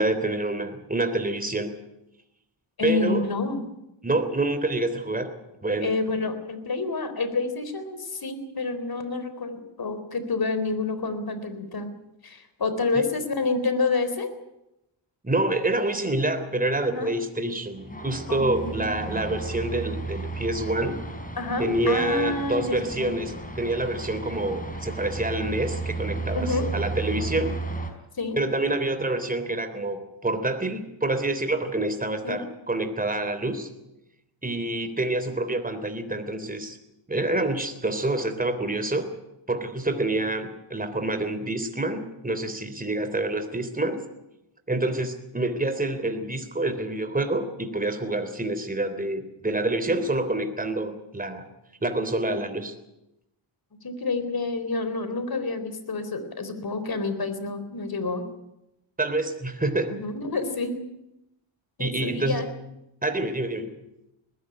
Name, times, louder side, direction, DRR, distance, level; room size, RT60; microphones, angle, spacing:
voice 1, 0.0-1.7 2.8-3.2 4.0-5.3 5.6-5.9 15.2-21.0 21.6-27.6 28.3-33.7 34.4-36.8 37.1-39.1 39.5-44.0 44.7-51.4 51.8-52.7 59.0-59.9 61.8-62.5 63.0-63.7, right 2 dB, 15° right, 8 dB, 3.4 m, -27 dB
voice 2, 2.8-3.6 5.8-11.9 12.2-14.3 16.8-17.2 18.3-19.0 21.4-23.1 26.3-26.7 28.2-28.4 32.2-32.4 53.8-58.3 59.9-60.8 61.8-62.5, left 3 dB, 45° left, 11 dB, 4.0 m, -28 dB
sound 1, 17.8-27.9, right 3 dB, 15° left, 4.7 m, -34 dB
20.5 x 15.5 x 9.9 m, 0.89 s
cardioid pair, 70°, 48 cm